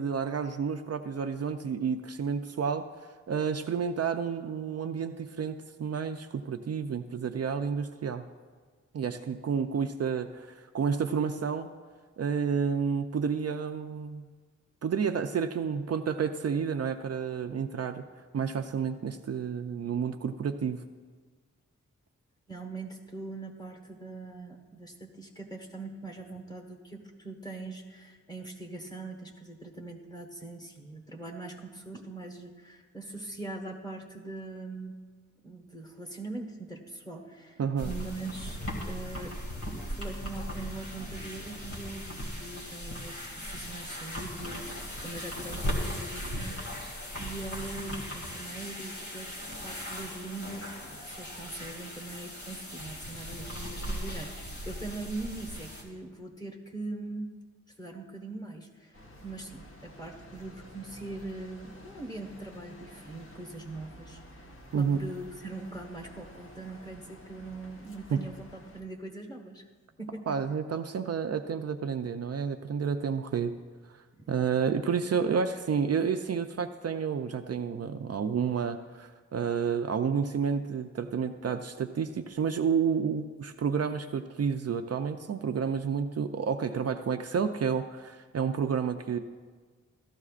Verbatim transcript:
de largar os meus próprios horizontes e, e de crescimento pessoal, uh, experimentar um, um ambiente diferente, mais corporativo, empresarial e industrial. E acho que com, com, esta, com esta formação uh, poderia, poderia ser aqui um pontapé de saída, não é? Para entrar mais facilmente neste, no mundo corporativo. Realmente tu, na parte da, da estatística, deves estar muito mais à vontade do que eu, porque tu tens a investigação e tens que fazer tratamento de dados em si. Eu trabalho mais com pessoas, estou mais associada à parte de, de relacionamento interpessoal. Uhum. Mas uh, falei com uma contadora e eu tenho profissionais de saúde, também já tirei uma coisa e ela enfermeira e depois faço de língua. As pessoas conseguem também conseguir adicionar estabilidade. Eu também disse é que vou ter que estudar um bocadinho mais, mas sim, a parte de conhecer um ambiente de trabalho diferente, coisas novas, lá uhum. por ser um bocado mais popular, não quer dizer que eu não, não tenha vontade de aprender coisas novas. Opa, estamos sempre a, a tempo de aprender, não é? De aprender até morrer. Uh, e por isso eu, eu acho que sim, eu, eu, sim, eu de facto tenho, já tenho alguma. Uh, algum conhecimento de tratamento de dados estatísticos, mas o, o, os programas que eu utilizo atualmente são programas muito... Ok, trabalho com Excel, que é, o, é um programa que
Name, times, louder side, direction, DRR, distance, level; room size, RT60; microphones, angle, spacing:
voice 1, 0.0-2.9 3.3-8.2 8.9-11.7 12.2-14.2 14.8-18.0 18.3-20.8 37.6-37.9 64.7-65.0 68.1-68.2 70.3-73.5 74.3-89.2, right 6 dB, 55° right, 6 dB, 0.4 m, -30 dB
voice 2, 22.5-35.0 35.4-39.3 39.7-46.8 47.2-49.3 49.6-57.3 57.8-69.6 70.0-70.4 74.2-74.3, right 2 dB, 15° left, 2 dB, 1.3 m, -42 dB
sound 1, 37.8-55.8, equal, 70° left, 2.3 m, -38 dB
sound 2, 58.9-68.8, equal, 45° left, 1.3 m, -51 dB
15.5 x 13.0 x 2.4 m, 1.5 s
wide cardioid pair, 150°, 30 cm